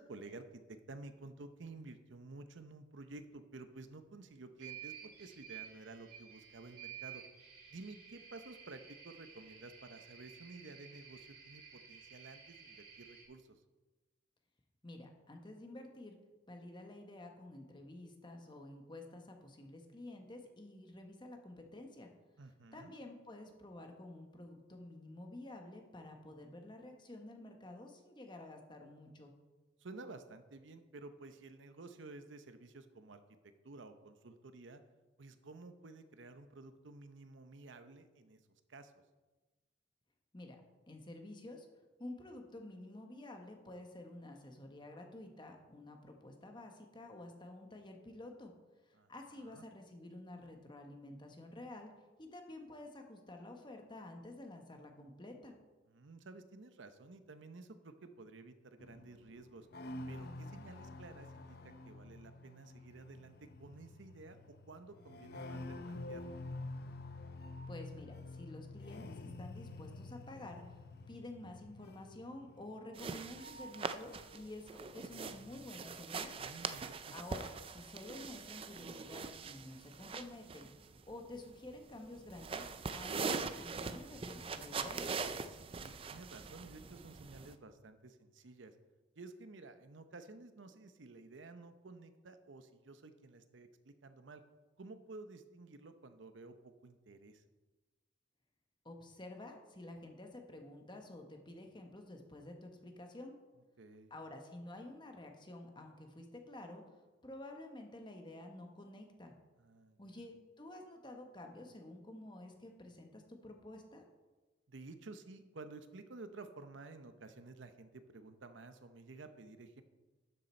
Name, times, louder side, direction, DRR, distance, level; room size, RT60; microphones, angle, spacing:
voice 1, 0.0-7.2 7.7-13.6 22.4-22.9 29.8-33.2 33.6-34.8 35.2-38.4 38.7-38.9 48.9-49.6 55.9-59.7 60.1-66.4 76.4-77.1 85.5-88.7 89.1-94.4 94.8-97.4 103.8-104.1 109.6-110.2 114.7-119.8, right 3 dB, 70° right, 9 dB, 0.7 m, -53 dB
sound 1, 4.6-13.2, right 9 dB, 50° right, 2.1 m, -53 dB
voice 2, 14.8-16.2 16.5-22.1 22.7-29.3 40.3-40.6 40.9-41.7 42.0-48.5 48.9-51.9 52.2-55.5 67.7-70.7 71.1-76.3 77.1-80.7 81.1-82.7 82.9-85.1 98.8-103.4 104.1-106.8 107.2-109.3 110.0-114.0, left 1 dB, 25° left, 3 dB, 1.1 m, -50 dB
sound 2, 58.8-74.6 74.9-75.7, left 2 dB, 55° left, 0.6 m, -49 dB
sound 3, 72.9-87.5, right 4 dB, 30° right, 0.4 m, -43 dB
12.0 x 6.7 x 4.4 m, 1.2 s
head